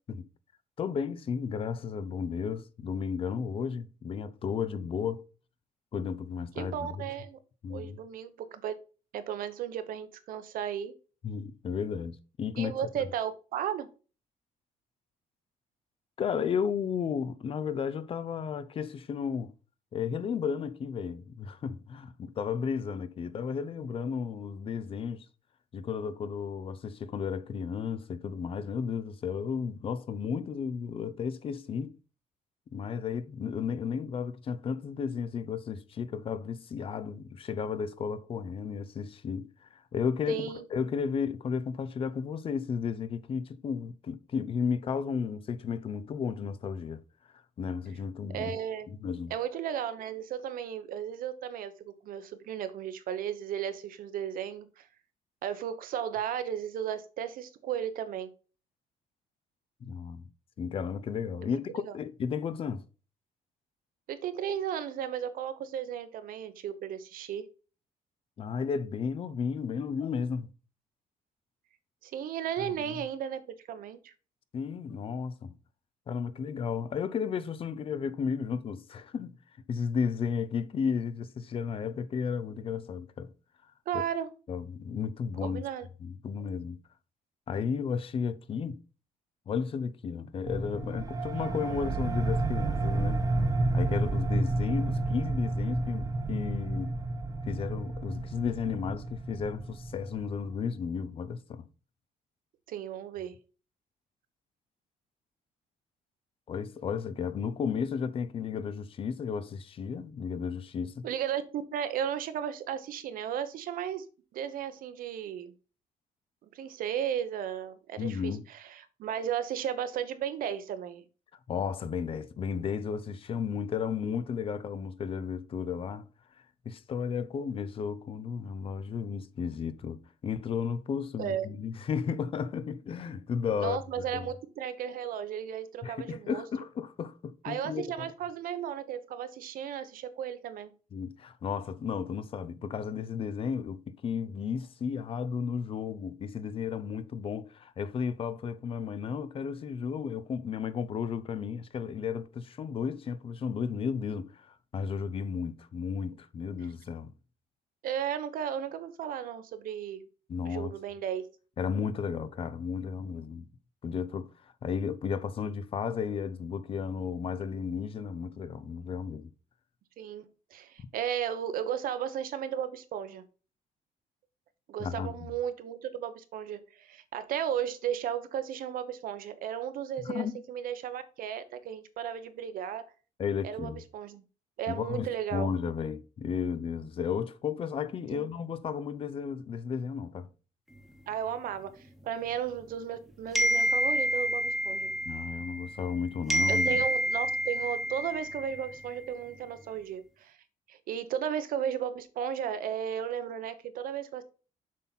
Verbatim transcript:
Tô bem, sim, graças a bom Deus. Domingão hoje, bem à toa, de boa. Acordei um pouco mais Que tarde bom, hoje. né? Hoje, Hum, domingo, porque vai... é pelo menos um dia pra gente descansar aí. hum, É verdade. E como E é que você você tá? tá ocupado? Cara, eu, na verdade, eu tava aqui assistindo, é, relembrando aqui, velho. Tava brisando aqui, tava relembrando os desenhos de quando, eu- quando eu assistia quando eu era criança e tudo mais. Meu Deus do céu, eu- nossa, muitos eu eu até esqueci. Mas aí eu nem, eu nem lembrava que tinha tantos desenhos assim que eu assistia, que eu ficava viciado, chegava da escola correndo e assistia. Eu queria, compa- Sim. eu queria ver, queria compartilhar com você esses desenhos aqui que, tipo, que, que me causam um sentimento muito bom de nostalgia, né? Um sentimento bom É, é mesmo. muito legal, né? Às vezes eu também, às vezes eu também, eu fico com meu sobrinho, né? Como eu já te falei, às vezes ele assiste os desenhos. Aí eu fico com saudade, às vezes eu até assisto com ele também. Ah, sim, caramba, que legal. É E tem, muito qu- legal. e tem quantos anos? Ele tem três anos, né? Mas eu coloco os desenhos também, antigo, pra ele assistir. Ah, ele é bem novinho, bem novinho mesmo. Sim, ele é neném Uhum. ainda, né? Praticamente. Sim, nossa. Caramba, que legal. Aí eu queria ver se você não queria ver comigo juntos esses desenhos aqui que a gente assistia na época que era muito engraçado, cara. É, Claro, é muito bom, isso, combinado. muito bom mesmo. Aí eu achei aqui, olha isso daqui, ó. É- Era, é tipo uma comemoração do Dia das Crianças, né? Aí que eram os desenhos, os quinze desenhos que, que fizeram, os quinze desenhos animados que fizeram sucesso nos anos dois mil, olha só. Sim, vamos ver. Olha isso, olha isso aqui. No começo já tem aqui Liga da Justiça, eu assistia Liga da Justiça. O Liga da Justiça eu não chegava a assistir, né? Eu assistia mais desenho assim de princesa, era difícil. Uhum. Mas eu assistia bastante Ben dez também. Nossa, Ben dez. Ben dez eu assistia muito, era muito legal aquela música de abertura lá. História começou quando um relógio esquisito entrou no pulso de... É. Tudo da hora. Nossa, mas era muito estranho aquele relógio, ele, ele trocava de monstro. Aí eu Muito assistia mais legal. por causa do meu irmão, né? Que ele ficava assistindo, eu assistia com ele também. Nossa, não, tu não sabe. Por causa desse desenho, eu fiquei viciado no jogo. Esse desenho era muito bom. Aí eu falei, pra- falei pra minha mãe, não, eu quero esse jogo. Eu, com- minha mãe comprou o jogo pra mim. Acho que ela- ele era do PlayStation dois, tinha PlayStation dois, meu Deus. Mas eu joguei muito, muito. Meu Deus do céu. É, Eu nunca, eu nunca ouvi falar não sobre o jogo do Nossa, Ben dez. era muito legal, cara, muito legal mesmo. Podia tro... Aí eu ia passando de fase, aí ia desbloqueando mais alienígena, muito legal, muito legal mesmo. Sim. É, eu, eu gostava bastante também do Bob Esponja. Gostava Ah, muito, muito do Bob Esponja. Até hoje, se deixar eu ficar assistindo Bob Esponja. Era um dos desenhos assim que me deixava quieta, que a gente parava de brigar. é ele Era o aqui, Bob ó. Esponja. É Bob muito legal. Esponja, velho. Meu Deus do céu. Eu te confessar que eu Sim. não gostava muito desse, desse desenho, não, tá? Ah, eu amava. Pra mim era um dos meus, meus desenhos favoritos do Bob Esponja. Ah, eu não gostava muito, não. Eu E... tenho, nossa, tenho, toda vez que eu vejo Bob Esponja, eu tenho muita nostalgia. E toda vez que eu vejo Bob Esponja, é, eu lembro, né, que toda vez que eu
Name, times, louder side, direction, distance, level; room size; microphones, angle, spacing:
voice 1, 0.8-5.3 5.9-7.1 7.6-8.0 11.2-12.7 13.0-13.1 16.2-19.5 19.9-25.3 25.7-32.0 32.7-47.0 47.6-48.6 48.9-49.3 59.8-60.2 60.6-62.8 68.4-70.5 72.6-73.0 74.5-75.5 76.1-79.4 79.7-83.3 84.5-85.6 86.0-86.8 87.5-88.8 89.5-93.2 93.7-96.9 97.5-101.7 106.5-111.1 118.0-118.5 121.5-126.0 126.7-130.0 130.2-134.3 135.8-138.1 140.9-157.1 160.3-160.7 161.6-163.5 163.8-164.3 164.6-169.3 174.8-175.3 180.0-180.4 183.2-183.8 184.7-190.3 195.0-196.8, left 6 dB, 40° left, 0.6 m, -33 dB
voice 2, 6.6-7.4 7.7-8.8 9.1-10.9 12.6-13.9 40.3-40.6 48.3-48.9 49.3-54.9 55.4-58.3 61.4-61.9 64.1-67.5 72.0-74.1 83.9-84.3 85.4-85.9 102.7-103.3 111.0-114.0 114.3-115.5 116.5-121.0 131.2-131.5 133.6-136.4 137.4-140.7 157.8-160.0 160.4-161.3 170.0-173.2 174.7-182.8 183.4-184.2 184.6-185.5 188.1-188.3 191.1-194.9 196.5-200.4 200.7-204.2, right 9 dB, 80° right, 1.0 m, -35 dB
sound 1, 90.5-100.6, right 2 dB, 25° right, 0.6 m, -31 dB
sound 2, 193.3-196.0 196.3-198.9, equal, ahead, 1.1 m, -29 dB
7.4 x 5.8 x 4.1 m
cardioid pair, 175°, 14 cm